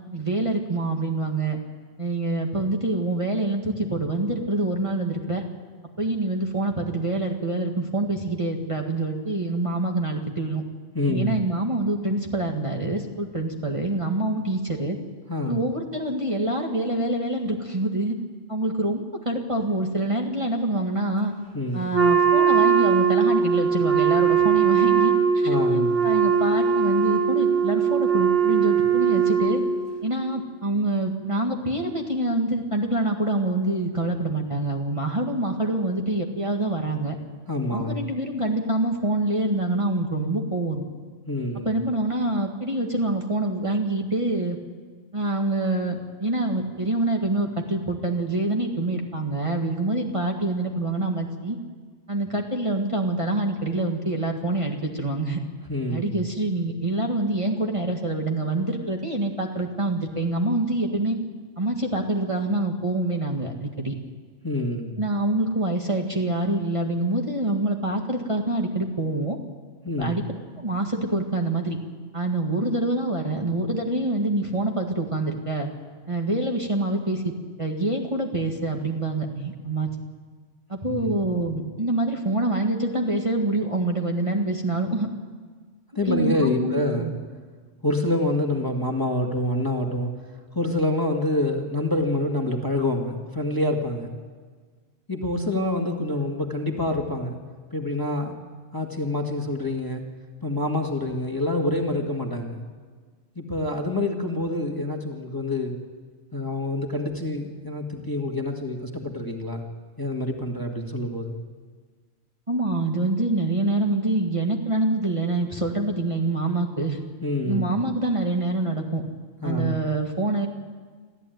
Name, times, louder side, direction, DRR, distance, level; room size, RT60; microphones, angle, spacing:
voice 1, 0.1-1.6 2.0-5.5 6.0-10.6 11.1-15.0 15.4-18.2 18.5-21.3 21.7-29.6 30.0-37.2 37.7-40.8 41.6-44.6 45.1-51.6 52.1-55.4 55.9-61.2 61.6-64.0 65.0-69.4 70.0-70.2 70.6-71.8 72.1-75.7 76.1-77.3 77.6-79.9 80.7-85.1 86.0-87.1 112.5-117.0 117.4-119.0 119.4-120.5, right 2 dB, 25° right, 1 dB, 2.0 m, -26 dB
voice 2, 10.9-11.4 15.3-15.6 21.5-21.9 25.4-26.0 37.5-38.0 41.3-41.7 55.7-56.1 64.4-65.0 69.8-70.2 80.9-81.1 85.9-87.1 87.8-90.1 90.5-94.1 95.1-97.4 97.7-98.4 98.7-100.0 100.4-102.6 103.4-105.8 106.3-109.6 110.0-111.4 117.2-117.7 119.4-119.8, left 1 dB, 15° left, 1 dB, 1.9 m, -26 dB
Wind instrument woodwind instrument, 21.9-29.9, right 6 dB, 65° right, 4.1 m, -20 dB
25.5 x 14.5 x 9.4 m, 1.5 s
omnidirectional pair, 1.3 m